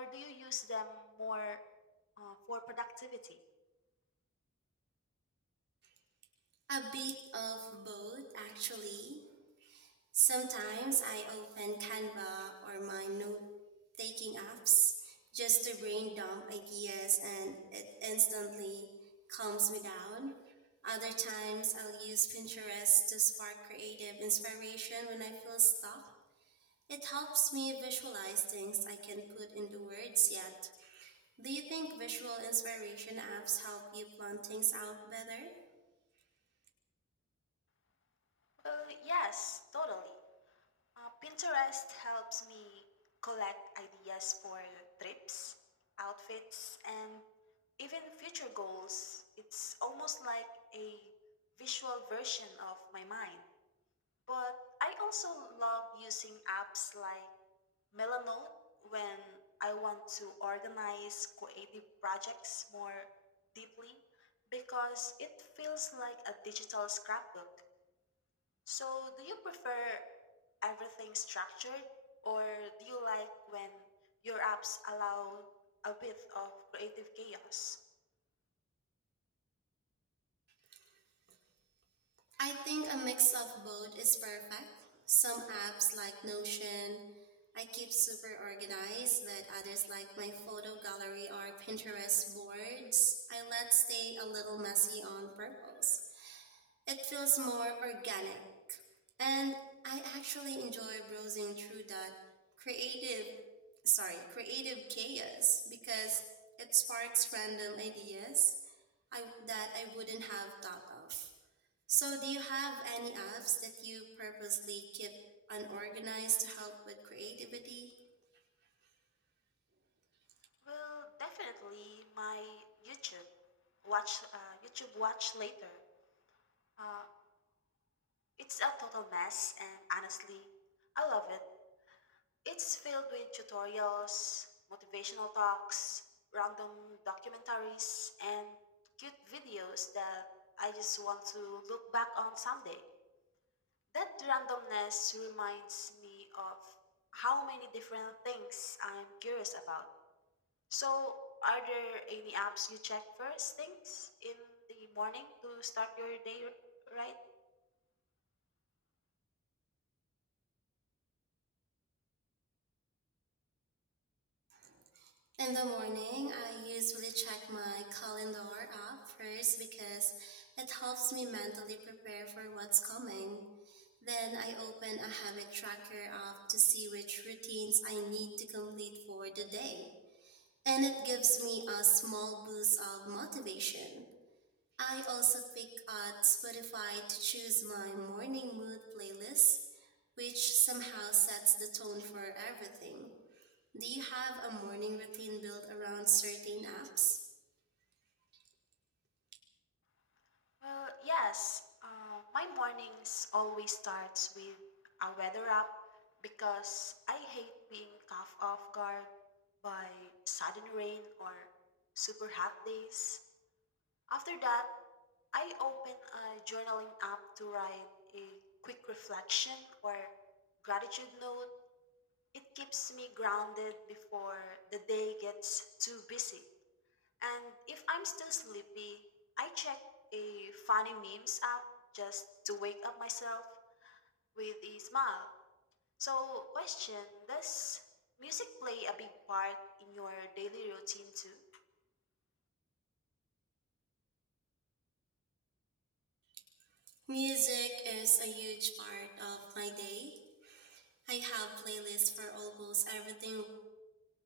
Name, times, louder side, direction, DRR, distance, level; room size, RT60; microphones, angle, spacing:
voice 1, 0.0-1.6 2.2-3.4 38.6-40.1 41.0-42.8 43.2-45.5 46.0-47.2 47.8-49.2 49.5-51.1 51.6-53.4 54.3-57.3 57.9-58.5 58.8-63.1 63.6-64.0 64.5-67.5 68.7-70.0 70.6-71.9 72.2-73.8 74.2-75.4 75.8-77.8 120.7-123.2 123.8-125.8 126.8-127.1 128.5-130.5 131.0-131.4 131.9-132.0 132.5-136.0 136.3-138.6 139.0-140.2 140.6-142.8 143.9-146.7 147.1-149.9 150.7-156.5 156.9-157.1 200.6-204.6 205.0-205.7 206.4-209.1 209.6-211.5 212.0-213.2 214.1-214.7 215.3-217.9 218.1-218.4 218.6-220.1 220.6-221.5 222.6-226.4 227.2-229.0 229.4-229.8 230.1-231.6 231.9-233.5 233.8-234.0 234.4-235.3 236.0-237.8 238.2-241.4, left 5 dB, 65° left, 7 dB, 2.1 m, -40 dB
voice 2, 6.7-9.2 9.6-9.9 10.1-13.4 14.0-18.9 19.3-20.3 20.8-26.0 26.9-30.5 30.8-35.5 82.3-87.0 87.5-96.6 96.9-98.4 98.7-98.8 99.2-99.6 99.8-102.1 102.6-103.3 103.8-106.2 106.6-108.5 109.1-111.3 111.9-115.1 115.5-117.9 164.5-165.1 165.4-173.4 173.7-179.9 180.2-184.0 184.8-189.9 190.2-193.1 193.7-197.2 247.1-250.1 250.4-253.4, right 8 dB, 55° right, 1 dB, 4.8 m, -37 dB
27.0 x 26.0 x 4.9 m, 1.1 s
head